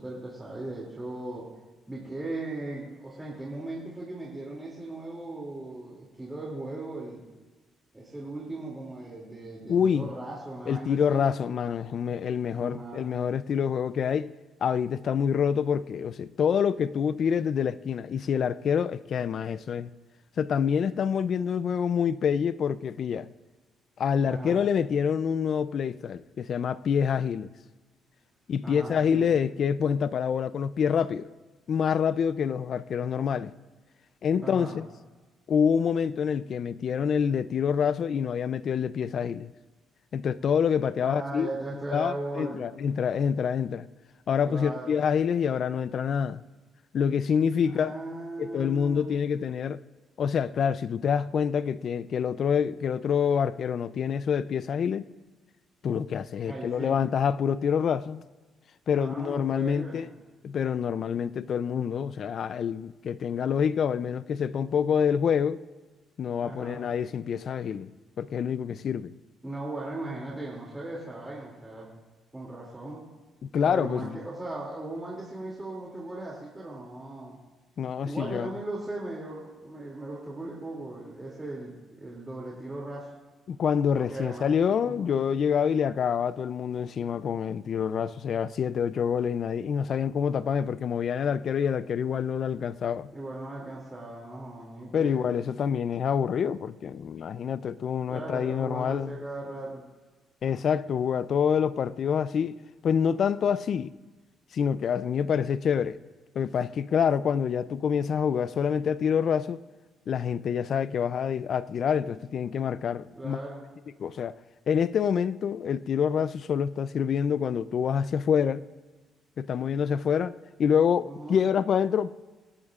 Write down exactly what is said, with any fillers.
Suerte, ¿sabes? De hecho, vi que, o sea, ¿en qué momento fue que metieron ese nuevo estilo de juego? El, es el último como de, de- de tiro Uy, raso, el nada más tiro así. raso, mano, es un me- el mejor, el Una- mejor estilo de juego que hay. Ahorita está muy roto porque, o sea, todo lo que tú tires desde la esquina. Y si el arquero, es que además eso es. O sea, también están volviendo el juego muy pelle porque, pilla, al arquero le Ajá, metieron un nuevo playstyle que se llama pies ágiles. Y pies ajá, ágiles es que pueden tapar la bola con los pies rápido, más rápido que los arqueros normales. Entonces, ajá. hubo un momento en el que metieron el de tiro raso y no habían metido el de pies ágiles. Entonces, todo lo que pateabas Ah, ya así, te fue a ah, entra, gol. entra, entra, entra. Ahora pusieron pies Claro. ágiles y ahora no entra nada. Lo que significa que todo el mundo Ah, tiene que tener, o sea, claro, si tú te das cuenta que, tie- que el otro, que el otro arquero no tiene eso de pies ágiles, tú lo que haces es que ahí lo sí. levantas a puro tiro raso. Pero Ah, ok. normalmente, pero normalmente todo el mundo, o sea, el que tenga lógica o al menos que sepa un poco del juego, no va a poner a Ajá. nadie sin pies ágiles, porque es el único que sirve. No, bueno, imagínate, yo no sé de esa vaina, o sea, con razón. Hubo Claro, pues man que, o sea, hubo man que sí me hizo muchos goles así, pero no. no, si Igual yo yo, también lo sé, me, me, me gustó por poco, el- ese, el, el doble tiro raso. cuando Porque recién además, salió, yo llegaba y le acababa a todo el mundo encima con el tiro raso, o sea, siete, ocho goles y nadie, y no sabían cómo taparme porque movían el arquero y el arquero igual no lo alcanzaba. igual no alcanzaba, ¿no? Pero igual Increíble. eso también es aburrido, porque imagínate tú, uno está Claro, ahí está jugando así a normal. cada rato. Exacto, juega todos los partidos así, pues no tanto así, sino que a mí me parece chévere. Lo que pasa es que, claro, cuando ya tú comienzas a jugar solamente a tiro raso, la gente ya sabe que vas a, di- a tirar, entonces te tienen que marcar más Claro. específico. O sea, en este momento el tiro raso solo está sirviendo cuando tú vas hacia afuera, te estás moviendo hacia afuera, y luego Ujú. quiebras para adentro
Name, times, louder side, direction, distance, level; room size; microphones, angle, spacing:
voice 1, 0.0-1.5 1.9-7.2 7.9-11.3 12.5-13.1 24.2-24.6 28.6-29.3 34.4-34.8 41.0-42.6 44.4-45.0 47.6-49.3 56.4-57.0 58.9-60.1 66.4-66.8 69.4-71.9 72.3-73.0 73.6-77.4 78.0-83.1 84.0-84.5 84.8-85.1 93.1-95.4 98.1-99.9 113.2-113.6 121.0-121.4, right 2 dB, 15° right, 2.7 m, -38 dB
voice 2, 9.7-10.1 10.7-14.3 14.6-19.9 20.4-23.3 24.0-27.5 28.5-31.3 31.7-33.5 34.2-34.9 35.5-39.5 40.1-41.5 41.9-43.9 44.3-46.4 46.9-47.9 48.4-49.8 50.2-55.1 55.8-58.2 58.9-60.1 60.4-65.6 66.2-69.1 73.5-74.2 77.8-78.5 83.5-93.1 94.9-99.2 100.4-102.5 102.8-103.9 104.5-106.0 106.3-109.6 110.1-113.4 114.0-114.3 114.7-118.6 119.4-120.3 120.6-122.1, left 7 dB, 55° left, 0.5 m, -27 dB
26.0 x 11.5 x 2.5 m
cardioid pair, 105°, 0 cm